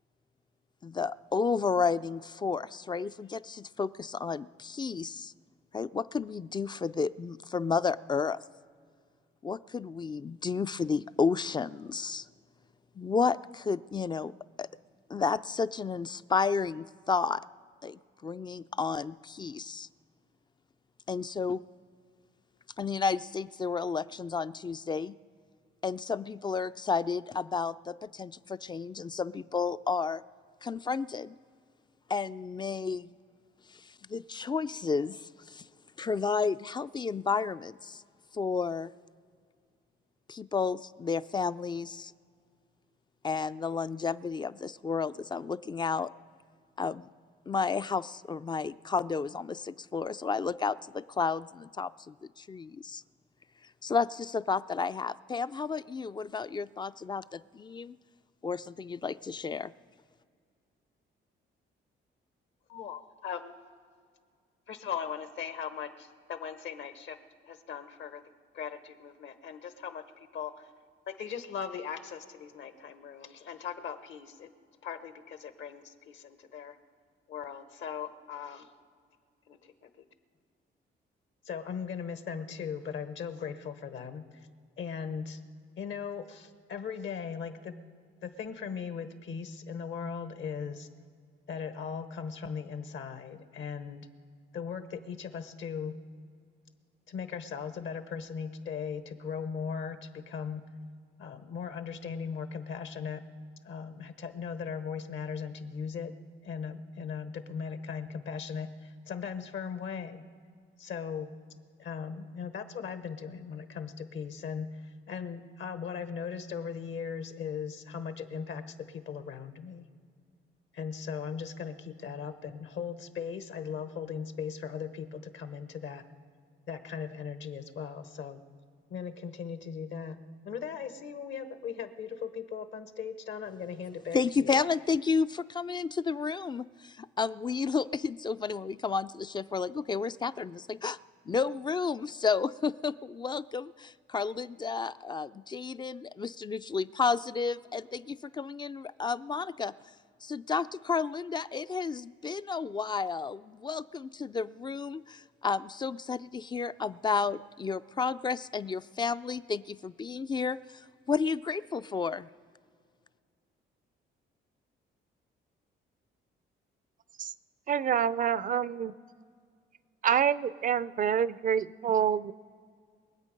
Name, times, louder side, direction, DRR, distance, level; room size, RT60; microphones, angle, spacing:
voice 1, 0.8-5.3 5.7-8.4 9.4-12.3 13.0-14.3 14.6-14.7 15.1-17.4 17.8-19.9 21.1-21.6 22.8-25.2 25.8-30.2 30.6-31.3 32.1-33.2 33.7-35.6 36.0-38.0 38.3-38.9 40.3-42.1 43.2-46.1 46.8-47.1 47.5-53.0 53.8-58.0 58.4-59.7 134.1-141.0 141.3-149.7 150.2-162.3, left 5 dB, 25° left, 16 dB, 0.3 m, -32 dB
voice 2, 62.7-63.6 64.7-67.2 67.4-68.2 68.5-70.7 71.1-74.5 74.8-76.8 77.3-78.7 79.5-79.7 81.4-84.5 84.8-85.4 85.8-87.8 88.2-90.9 91.5-94.1 94.5-95.9 97.1-100.6 101.2-103.2 103.6-106.1 106.4-110.2 110.8-111.3 111.8-114.8 115.1-119.9 120.7-126.0 126.7-128.4 128.9-130.2 130.4-134.6, left 7 dB, 70° left, 9 dB, 1.2 m, -38 dB
voice 3, 167.7-168.9 170.0-172.3, right 8 dB, 45° right, 18 dB, 0.5 m, -27 dB
23.0 x 8.1 x 5.3 m, 2.1 s
cardioid pair, 90°, 20 cm